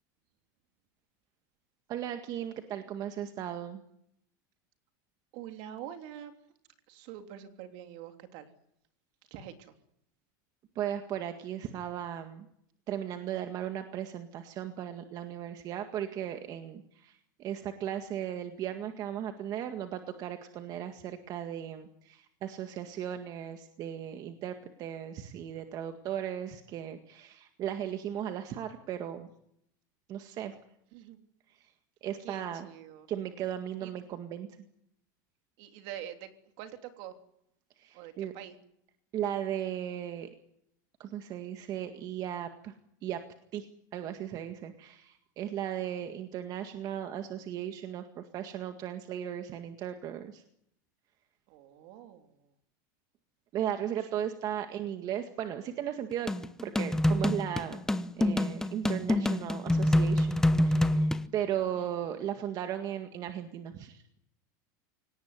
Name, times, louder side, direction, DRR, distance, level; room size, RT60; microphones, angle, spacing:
voice 1, 1.9-3.8 10.8-12.5 12.9-29.3 30.1-30.6 32.0-32.7 33.1-34.5 37.8-38.3 39.1-40.3 41.0-42.7 43.0-43.2 43.5-50.4 53.5-56.4 56.6-57.8 58.2-64.0, right 10 dB, 40° right, 6 dB, 1.9 m, -36 dB
voice 2, 5.3-6.4 6.9-8.5 9.3-9.5 30.9-31.2 32.2-33.1 33.8-33.9 35.6-36.3 36.6-37.2 37.9-38.5 51.5-52.3 61.7-61.9, right 10 dB, 60° right, 6 dB, 3.3 m, -45 dB
sound 1, 56.3-61.3, left 1 dB, 5° left, 0.9 m, -26 dB
26.5 x 18.0 x 9.7 m, 0.77 s
supercardioid pair, 145°, 10 cm